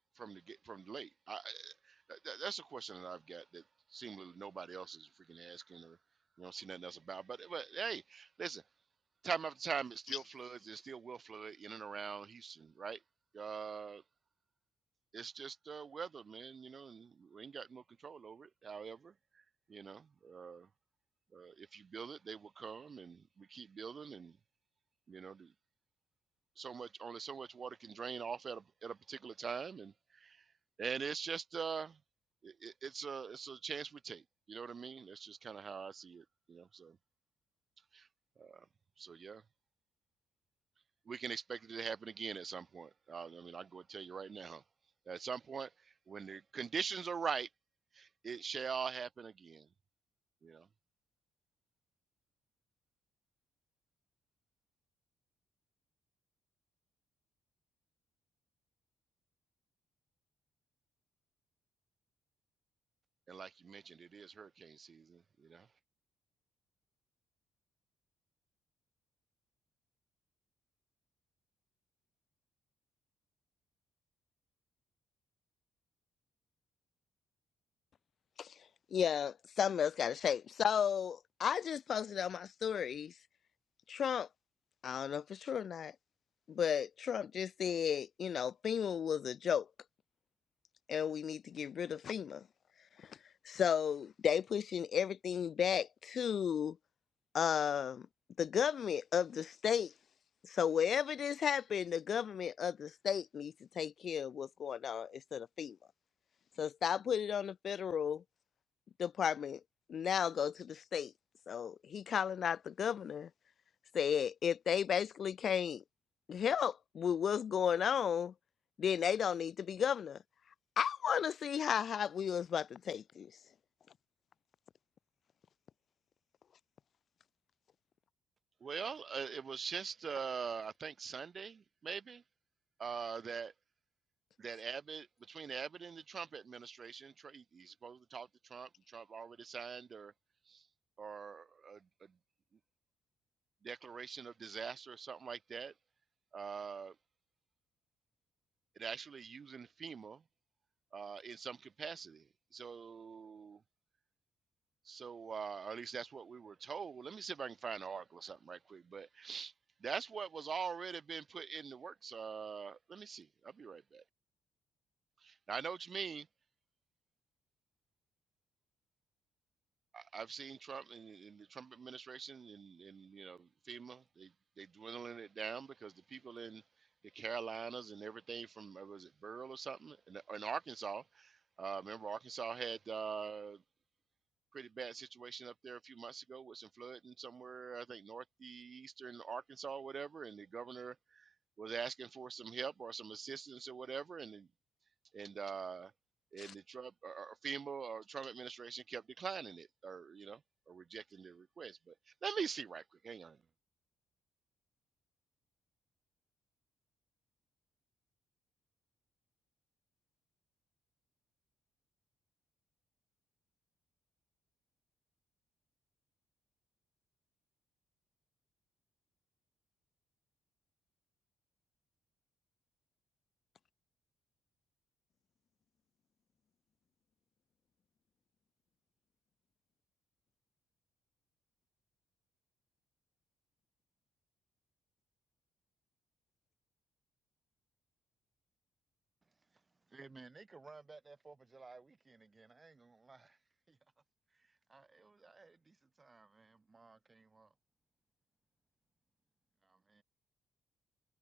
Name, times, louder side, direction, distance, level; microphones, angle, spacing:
voice 1, 0.2-3.6 3.9-6.0 6.4-8.6 9.2-13.0 13.3-14.0 15.1-19.1 19.7-20.7 21.3-24.4 25.1-25.5 26.6-30.4 30.8-32.0 32.4-37.0 37.9-38.1 38.4-38.7 39.0-39.4 41.1-44.6 45.1-47.5 47.9-49.7 50.4-50.7 63.3-65.7 128.6-132.2 132.8-133.5 134.4-140.1 140.5-140.6 141.0-142.1 143.6-145.7 146.3-147.0 148.8-150.2 150.9-152.3 152.5-153.6 154.9-159.5 159.8-164.0 165.2-166.3 169.9-174.3 174.6-176.6 177.1-183.6 184.5-191.3 191.6-194.5 195.1-195.9 196.3-200.4 200.7-201.9 202.2-203.4, right 6 dB, 45° right, 3.4 m, -44 dB
voice 2, 78.9-83.1 83.9-84.3 84.8-85.9 86.5-89.7 90.9-92.5 93.0-93.2 93.4-96.8 97.3-98.1 98.4-99.9 100.4-105.8 106.6-108.2 109.0-109.6 109.9-111.1 111.5-113.3 113.9-115.8 116.3-118.3 118.8-120.2 120.8-123.3 196.4-196.5, left 8 dB, 55° left, 1.1 m, -34 dB
voice 3, 239.2-243.8 244.3-247.5 249.6-250.0, right 4 dB, 30° right, 3.6 m, -59 dB
cardioid pair, 90°, 0 cm